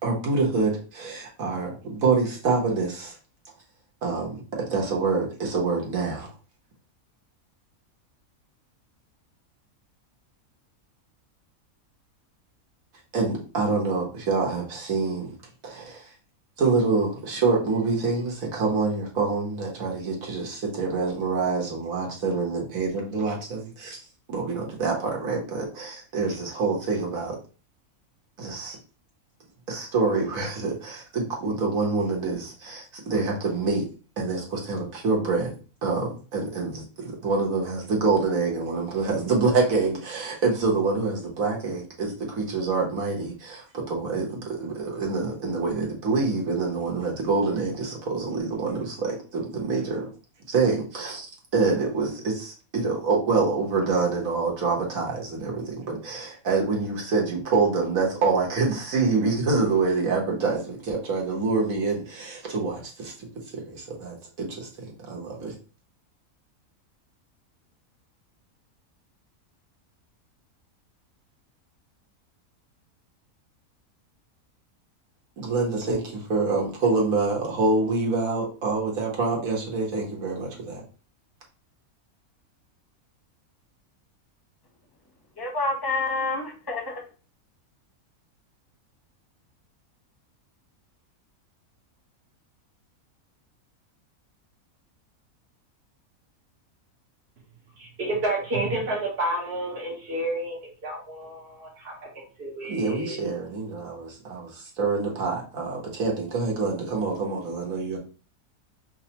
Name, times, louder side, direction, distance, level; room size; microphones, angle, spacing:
voice 1, 0.0-3.1 4.0-6.3 13.1-15.4 15.6-16.1 16.6-24.0 24.3-27.4 28.4-28.8 29.7-33.9 34.2-35.5 35.8-50.1 50.5-51.3 51.5-63.3 63.6-65.6 75.4-80.8 102.7-108.0, right 4 dB, 65° right, 1.5 m, -26 dB
voice 2, 85.4-87.0, left 3 dB, 20° left, 0.8 m, -28 dB
voice 3, 97.8-101.9 102.4-103.2, right 1 dB, 50° right, 1.0 m, -30 dB
5.4 x 2.1 x 2.8 m
omnidirectional pair, 1.5 m